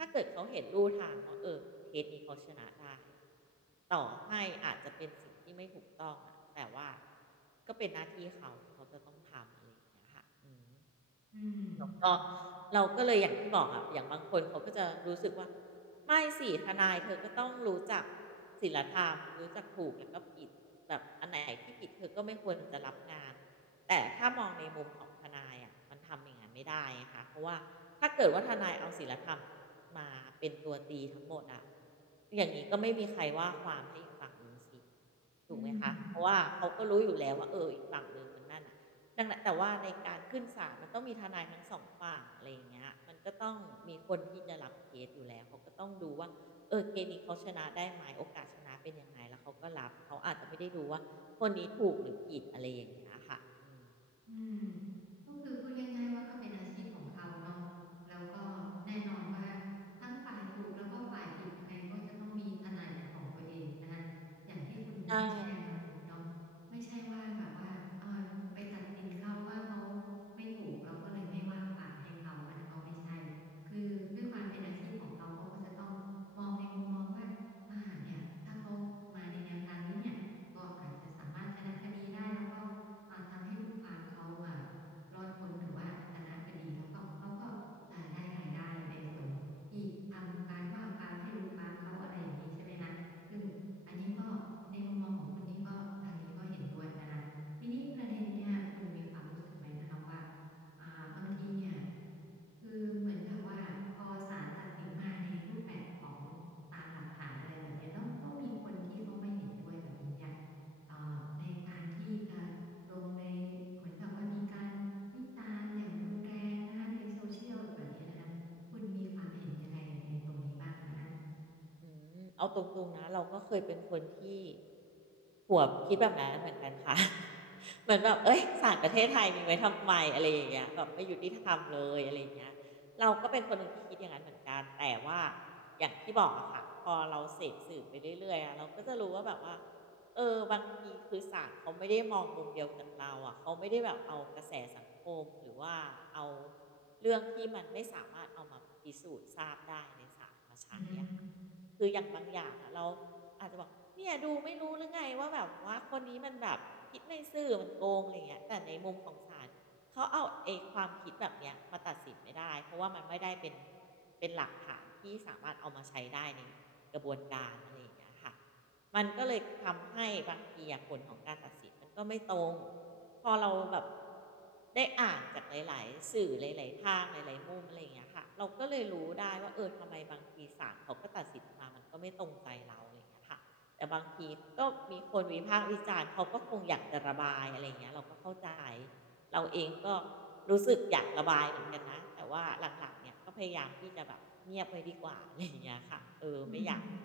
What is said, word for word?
ถ้าเกิดเขาเห็นลู่ทางว่าเออเคสนี้เขาชนะได้ต่อให้อาจจะเป็นสิ่งที่ไม่ถูกต้องอะแต่ว่าก็เป็นหน้าที่เขาที่เขาจะต้องทำอะไรอย่างเงี้ยค่ะอืม อืแล้วก็มเราก็เลยอย่างที่บอกอะอย่างบางคนเขาก็จะรู้สึกว่าไม่สิทนายเธอก็ต้องรู้จักศีลธรรมรู้จักถูกแล้วก็ผิดแบบอันไหนที่ผิดเธอก็ไม่ควรจะรับงานแต่ถ้ามองในมุมของทนายอะมันทำอย่างนั้นไม่ได้ไงคะเพราะว่าถ้าเกิดว่าทนายเอาศีลธรรมมาเป็นตัวตีทั้งหมดอะอย่างงี้ก็ไม่มีใครว่าความให้อีกฝั่งหนึ่งสิถูอืกไหมคะเพราะมว่าเขาก็รู้อยู่แล้วว่าเอออีกฝั่งหนึ่งมันนั่นน่ะ ดังนั้นแต่ว่าในการขึ้นศาลมันต้องมีทนายทั้งสองฝั่งอะไรอย่างเงี้ยมันก็ต้องมีคนที่จะรับเคสอยู่แล้วเขาก็ต้องดูว่าเออเคสนี้เขาชนะได้ไหมโอกาสชนะเป็นยังไงแล้วเขาก็รับเขาอาจจะไม่ได้ดูว่าคนนี้ถูกหรือผิดอะไรอย่างเงี้ยค่ะอืมอืมก็คือพูดง่ายๆว่าก็เป็นอาชีพของเขาเนาะแล้วก็แน่นอนว่าทั้งฝ่ายถูกแล้วก็ฝ่ายผิดยังไงก็จะต้องมีทนายเป็นของตัวเองนะคะอย่างที่คุณใช่ได้แชร์มาเลยเนาะไม่ใช่ว่าแบบว่าเอ่อไปตัดสินเขาว่าเขาไม่ถูกเราก็เลยไม่ว่าความให้เขามันก็ไม่ใช่คือด้วยความเป็นอาชีพของเขาเขาก็จะต้องมองในมุมมองว่าอาเนี่ยถ้าเขามาในแนวทางนี้เนี่ยก็อาจจะสามารถชนะคดีได้แล้วก็ อ่าทำให้ลูกความเขาอ่ารอดพ้นหรือว่าชนะคดีแล้วก็เขาก็จะได้รายได้ในส่วนที่ทำการว่าความให้ลูกความเขาอะไรอย่างงี้ใช่ไหมคะซึ่งอันนี้ก็ในมุมมองของคุณนี่ก็ทางนี้ก็เห็นด้วยนะคะทีนี้ประเด็นเนี้ยคุณมีความรู้สึกไหมนะคะว่าอ่าบางทีเนี่ยคือเหมือนกับว่าพอศาลตัดสินมาในรูปแบบของตามหลักฐานอะไรแบบเนี้ยแล้วแล้วมีคนที่เขาไม่เห็นด้วยแบบนี้เนี่ย อ่าในการที่จะลงในเหมือนกับว่ามีการวิจารณ์อย่างรุนแรงนะคะใน social แบบนี้นะคะคุณมีความเห็นยังไงในตรงนี้บ้างนะคะอืมเอาตรงๆนะเราก็เคยเป็นคนที่หัวคิดแบบนั้นเหมือนกันค่ะเหมือนแบบเฮ้ยศาลประเทศไทยมีไว้ทำไมอะไรอย่างเงี้ยแบบไม่ยุติธรรมเลยอะไรอย่างเงี้ยเราก็เป็นคนหนึ่งที่คิดอย่างนั้นเหมือนกันแต่ว่าอย่างที่บอกอะค่ะพอเราเสพสื่อไปเรื่อยๆอะเราก็จะรู้ว่าแบบว่าเออบางทีคือศาลเขาไม่ได้มองมุมเดียวกับเราอะเขาไม่ได้แบบเอากระแสสังคมหรือว่าเอาเรื่องที่มันไม่สามารถเอามาพิสูจน์ทราบได้ในศาลมาอืใช้อฮึอะค่ะ คืออย่างบางอย่างอะเราอาจจะบอกเนี่ยดูไม่รู้หรือไงว่าแบบว่าคนนี้มันแบบคิดในสื่อมันโกงอะไรเงี้ยแต่ในมุมของศาลเขาเอาไอ้ความคิดแบบเนี้ยมาตัดสินไม่ได้เพราะว่ามันไม่ได้เป็นเป็นหลักฐานที่สามารถเอามาใช้ได้ในกระบวนการอะไรอย่างเงี้ยค่ะมันก็เลยทำให้บางทีอะผลของการตัดสินมันก็ไม่ตรงพอเราแบบได้อ่านจากหลายๆสื่อหลายๆทางหลายๆมุมอะไรอย่างเงี้ยค่ะเราก็เลยรู้ได้ว่าเออทำไมบางทีศาลเขาก็ตัดสินออกมามันก็ไม่ตรงใจเราอะไรอย่างเงี้ยค่ะแต่บางทีก็มีคนวิพากษ์วิจารณ์เขาก็คงอยากจะระบายอะไรอย่างเงี้ยเราก็เข้าใจเราเองก็รู้สึกอยากระบายเหมือนกันนะแต่ว่าหลังๆเนี่ยก็พยายามที่จะแบบเงียบไว้ดีกว่าอะไรอย่างเงี้ยค่ะเอออืไม่อยากม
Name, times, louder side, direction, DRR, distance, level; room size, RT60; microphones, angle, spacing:
voice 1, 0.0-1.6 1.9-3.0 3.9-5.1 5.5-5.7 6.0-6.2 6.6-7.0 7.7-8.6 9.3-9.7 10.1-10.6 12.0-12.2 12.7-15.5 16.1-18.0 18.6-19.9 20.4-20.5 20.9-21.6 22.0-23.4 23.9-24.9 25.2-27.6 28.0-29.4 29.9-31.6 32.3-34.6 35.5-38.7 39.2-45.4 45.8-46.3 46.7-51.0 51.4-53.4 53.6-53.8 65.1-65.5 121.8-124.6 125.5-127.3 127.6-132.5 133.0-133.7 134.0-135.3 135.8-139.6 140.2-146.5 147.0-148.6 148.8-150.3 151.8-153.0 153.4-153.7 154.0-156.6 157.1-159.5 160.0-160.9 161.2-163.6 164.2-166.5 166.9-168.3 168.9-171.4 172.0-172.7 173.2-173.8 174.7-180.7 181.1-181.2 181.6-183.0 183.2-183.4 183.8-188.9 189.3-190.0 190.5-194.2 194.5-196.8, right 4 dB, 25° right, 12 dB, 0.4 m, -37 dB
voice 2, 11.3-11.8 35.5-36.0 54.3-54.8 55.3-57.6 58.0-59.6 60.0-64.0 64.5-66.2 66.7-70.0 70.4-73.3 73.7-76.0 76.3-77.3 77.7-80.2 80.5-82.6 83.1-84.7 85.1-87.5 87.9-89.4 89.7-92.9 93.3-93.5 93.9-94.4 94.7-97.2 97.6-100.2 100.8-101.8 102.6-106.3 106.7-110.3 110.9-112.5 112.9-114.8 115.1-118.3 118.7-121.1 150.7-151.0 196.4-196.9, equal, 75° right, -6 dB, 3.8 m, -44 dB
20.5 x 7.8 x 6.7 m, 2.9 s
head